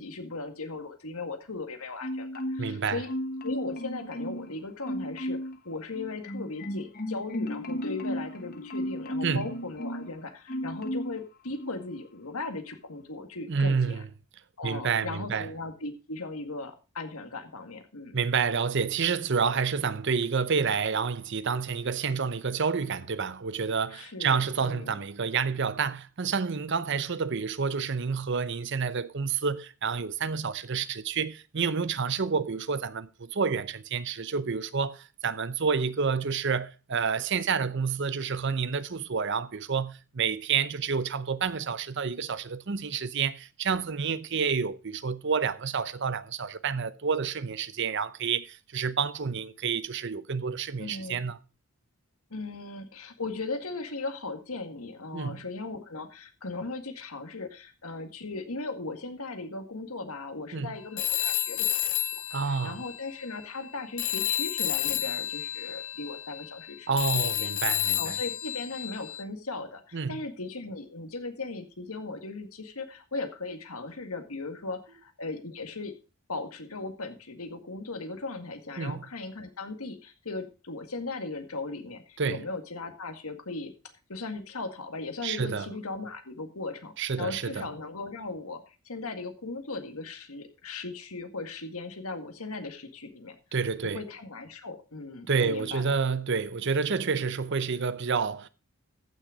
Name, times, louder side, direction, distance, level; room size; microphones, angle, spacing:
voice 1, 0.0-3.1 3.4-5.4 5.6-14.0 14.6-18.2 23.9-24.9 50.8-51.3 52.3-75.9 76.3-83.7 84.1-93.4 93.8-96.0, left 3 dB, 75° left, 2.0 m, -38 dB
Marimba xylophone, 2.0-2.8 3.1-4.5 4.8-5.6 5.9-10.1 10.5-11.2 11.6-11.8, equal, 40° left, 1.1 m, -34 dB
voice 2, 2.6-3.0 9.2-9.5 13.5-14.0 14.6-15.5 18.1-51.4 55.1-55.4 60.5-60.7 62.3-62.8 66.9-68.2 69.9-70.2 78.8-79.0 82.2-82.4 85.2-85.7 87.0-87.7 93.5-94.1 95.3-98.5, right 5 dB, 55° right, 0.7 m, -29 dB
Telephone, 61.0-63.7 64.0-69.2, left 12 dB, 60° left, 0.6 m, -31 dB
14.5 x 6.4 x 5.0 m
head